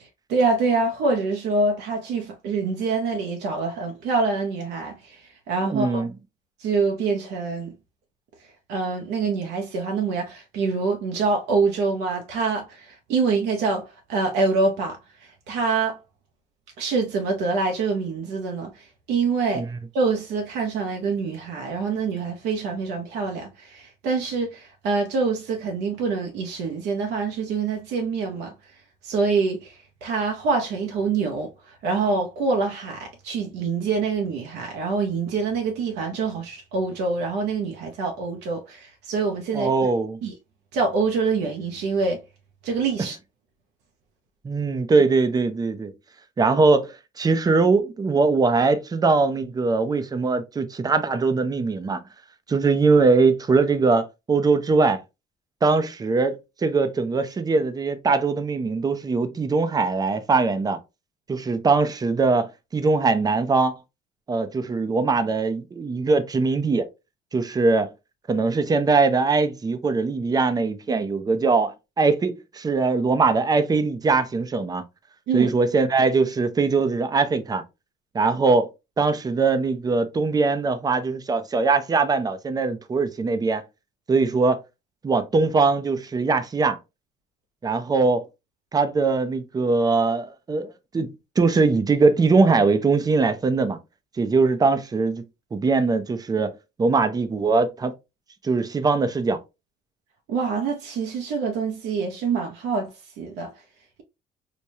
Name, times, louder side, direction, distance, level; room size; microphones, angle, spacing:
voice 1, 0.0-6.0 6.6-7.8 8.7-16.0 16.8-19.7 19.9-28.5 29.0-39.7 40.2-40.3 40.7-42.2 42.6-43.2 75.3-75.5 100.3-103.5, right 4 dB, 80° right, 0.7 m, -25 dB
voice 2, 5.6-6.1 19.5-19.7 39.5-40.2 44.4-45.9 46.4-52.0 52.5-55.0 55.6-60.8 61.3-63.7 64.3-66.9 67.3-67.9 68.3-74.8 75.3-77.6 78.1-78.7 79.0-83.6 84.1-84.6 85.0-86.8 87.6-88.3 88.7-91.1 91.4-93.8 94.2-95.2 95.5-96.5 96.8-97.9 98.4-99.4, right 4 dB, 20° right, 0.5 m, -21 dB
4.7 x 2.2 x 2.7 m
cardioid pair, 110°, 17 cm